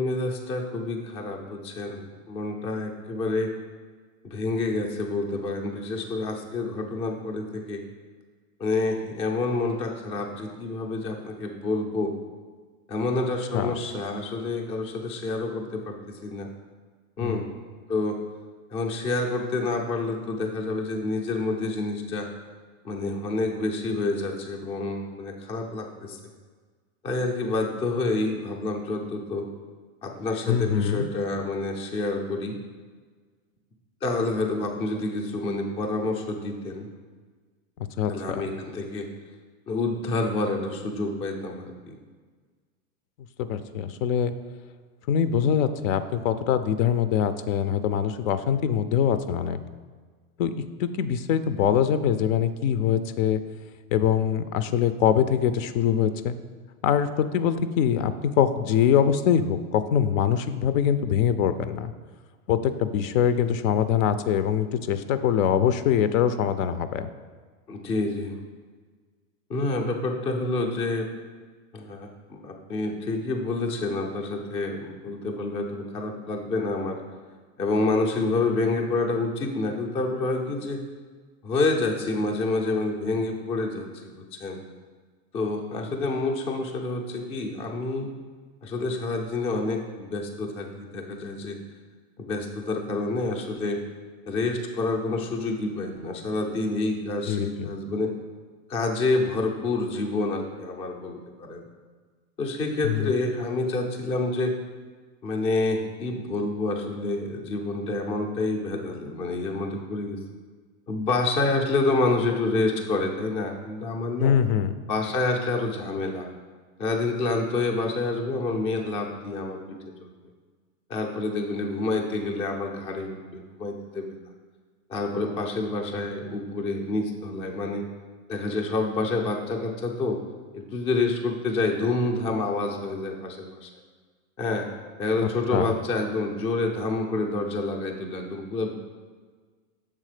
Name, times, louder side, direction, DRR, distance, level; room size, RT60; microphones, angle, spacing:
voice 1, 0.0-2.0 2.3-3.5 4.2-7.8 8.6-12.1 12.9-16.0 16.2-16.5 17.2-17.4 17.9-18.2 18.7-22.3 22.8-26.2 27.0-29.5 30.0-32.6 34.0-36.9 38.1-39.1 39.7-41.9 67.7-68.4 69.5-71.1 71.7-77.0 77.6-80.8 81.4-84.6 85.3-88.1 88.6-91.6 92.2-93.8 94.3-98.1 98.7-101.6 102.4-104.5 105.2-110.2 110.9-114.3 114.9-116.3 116.8-119.6 120.0-120.2 120.9-124.2 124.9-127.8 128.3-130.2 130.5-133.7 134.4-134.7 135.0-138.7, left 2 dB, 15° left, 1 dB, 0.4 m, -28 dB
voice 2, 30.5-31.1 37.8-38.4 43.4-44.3 45.1-49.6 50.4-50.5 50.8-53.4 53.9-56.3 56.8-61.9 62.5-67.1 97.3-97.7 102.8-103.1 114.2-114.7 135.5-135.7, left 8 dB, 65° left, 12 dB, 0.5 m, -23 dB
6.6 x 3.5 x 4.9 m, 1.5 s
supercardioid pair, 130°, 43 cm